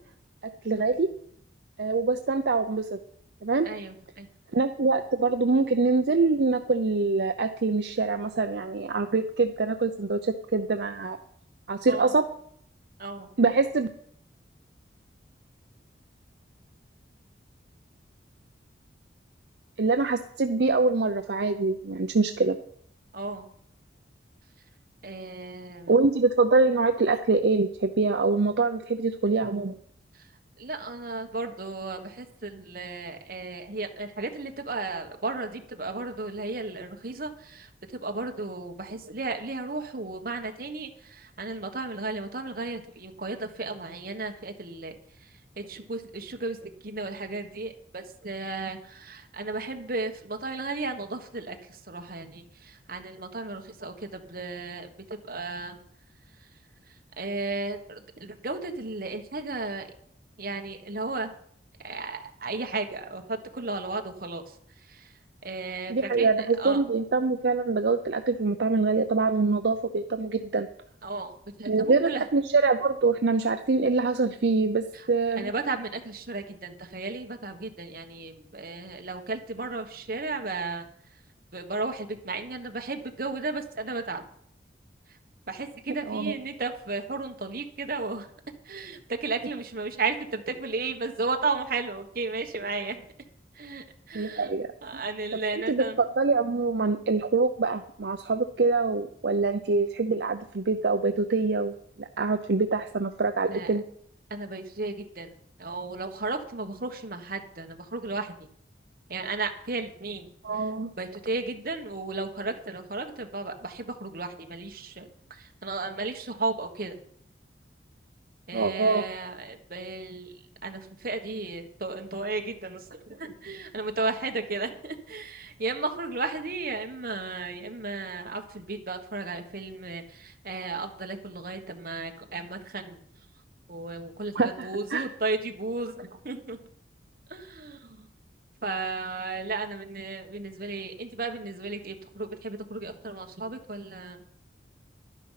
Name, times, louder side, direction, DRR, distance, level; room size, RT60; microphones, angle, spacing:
voice 1, 0.4-1.1 1.8-2.9 3.4-3.7 4.5-11.2 11.7-12.3 13.4-13.9 19.8-22.6 25.9-29.8 65.9-70.7 71.6-75.5 86.1-86.3 94.1-94.7 95.5-103.8 110.4-110.9 118.5-119.0 134.4-135.0, right 3 dB, 70° right, 7 dB, 0.6 m, -24 dB
voice 2, 3.6-4.3 11.9-12.1 13.0-13.3 23.1-23.5 25.0-25.9 30.1-30.3 30.6-37.7 38.0-44.9 45.2-45.3 45.6-55.8 56.9-59.9 60.4-61.3 61.8-64.5 64.9-65.1 65.4-66.8 71.0-72.2 74.9-75.1 75.4-80.8 81.5-84.2 85.5-88.3 88.6-93.1 93.5-94.5 94.8-96.0 103.5-103.7 104.3-105.3 105.6-108.5 109.1-110.3 111.0-117.0 118.5-120.3 120.6-133.0 133.7-136.6 137.3-138.1 138.6-144.2, right 3 dB, 50° right, 5 dB, 1.4 m, -34 dB
11.5 x 9.9 x 5.8 m, 0.64 s
head